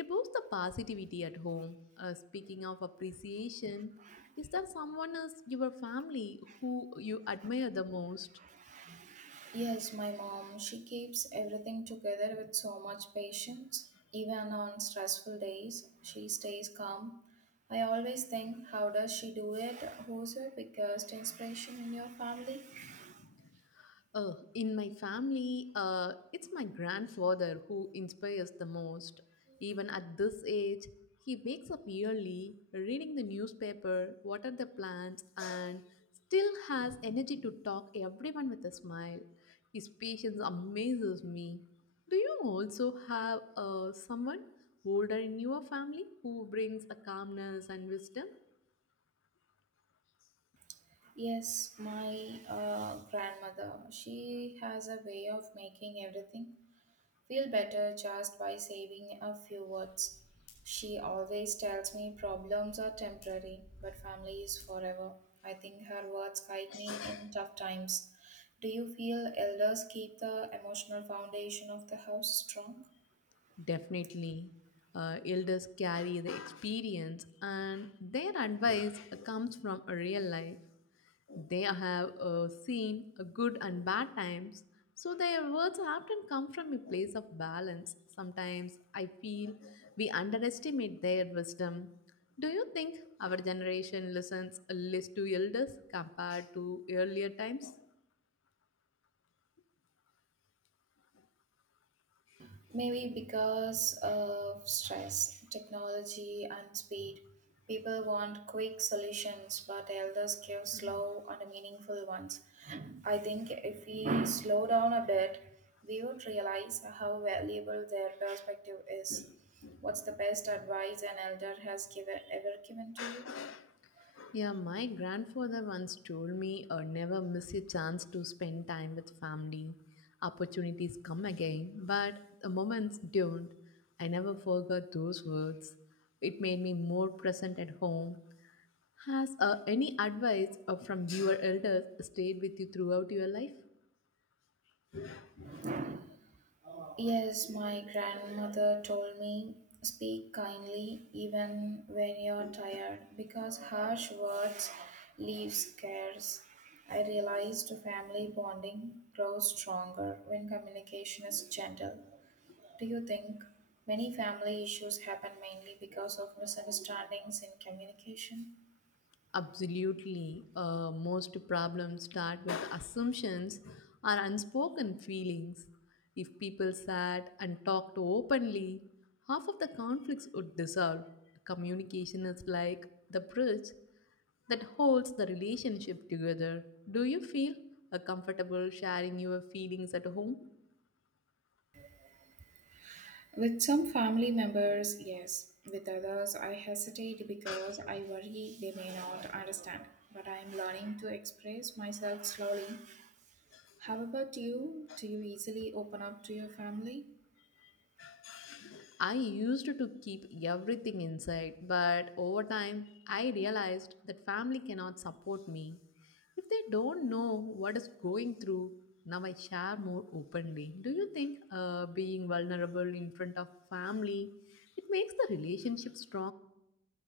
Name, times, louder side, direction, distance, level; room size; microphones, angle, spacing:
voice 1, 0.0-4.0 4.4-6.4 6.6-8.3 24.1-29.1 29.6-30.9 31.3-35.8 36.3-39.2 39.7-41.6 42.1-44.4 44.8-48.3 66.7-67.2 73.6-74.5 74.9-80.6 81.3-84.5 85.0-87.9 88.2-91.9 92.4-97.8 110.7-110.9 119.1-119.3 119.6-119.8 123.0-123.7 124.2-129.8 130.2-133.5 134.0-135.7 136.2-138.2 139.0-143.6 144.9-145.6 152.4-152.5 169.3-175.5 176.2-178.9 179.3-181.1 181.5-182.8 183.1-183.7 184.5-187.6 187.9-190.4 197.5-197.7 203.5-203.6 208.0-215.8 216.4-218.7 219.1-224.3 224.9-226.3, left 4 dB, 90° left, 0.6 m, -36 dB
voice 2, 8.4-17.2 17.7-23.2 29.5-29.6 51.0-56.6 57.3-60.2 60.7-65.2 65.4-72.8 102.4-107.2 107.7-115.5 115.8-119.2 119.8-123.3 124.0-124.1 145.4-146.1 146.6-162.2 162.6-163.5 163.9-168.5 191.7-192.2 192.7-203.1 203.8-207.1, right 3 dB, 40° right, 0.6 m, -38 dB
sound 1, 59.7-64.7, left 1 dB, 55° left, 6.7 m, -58 dB
22.5 x 8.9 x 5.0 m
head